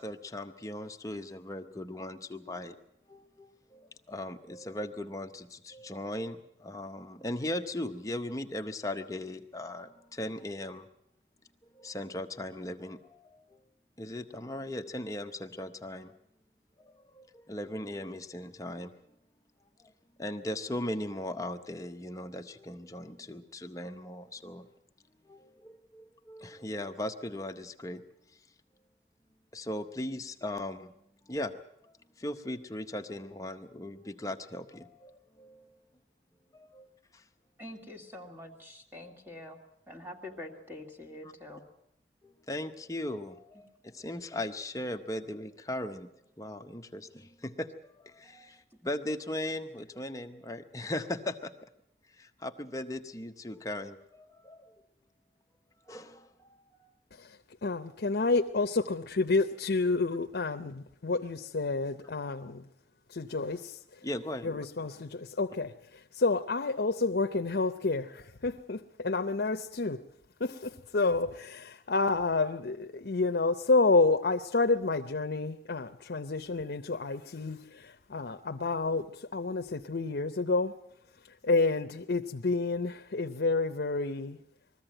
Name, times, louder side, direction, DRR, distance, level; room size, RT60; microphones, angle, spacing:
voice 1, 0.0-2.7 3.1-10.9 11.7-13.6 14.0-16.1 16.8-18.9 19.8-19.9 20.2-24.7 25.2-28.0 29.5-30.9 31.3-31.5 32.2-35.8 36.5-36.9 37.1-37.2 41.2-41.3 42.2-46.1 46.4-51.7 52.1-54.8 55.9-56.9 64.0-64.5, left 1 dB, 20° left, 6 dB, 0.8 m, -38 dB
voice 2, 37.6-39.6 39.9-41.6 48.5-48.6, left 1 dB, 10° right, 2 dB, 2.3 m, -45 dB
voice 3, 57.1-62.6 63.1-64.1 64.4-70.0 70.4-80.7 81.4-84.4, left 3 dB, 70° left, 6 dB, 0.7 m, -29 dB
21.5 x 14.5 x 9.0 m, 0.79 s
head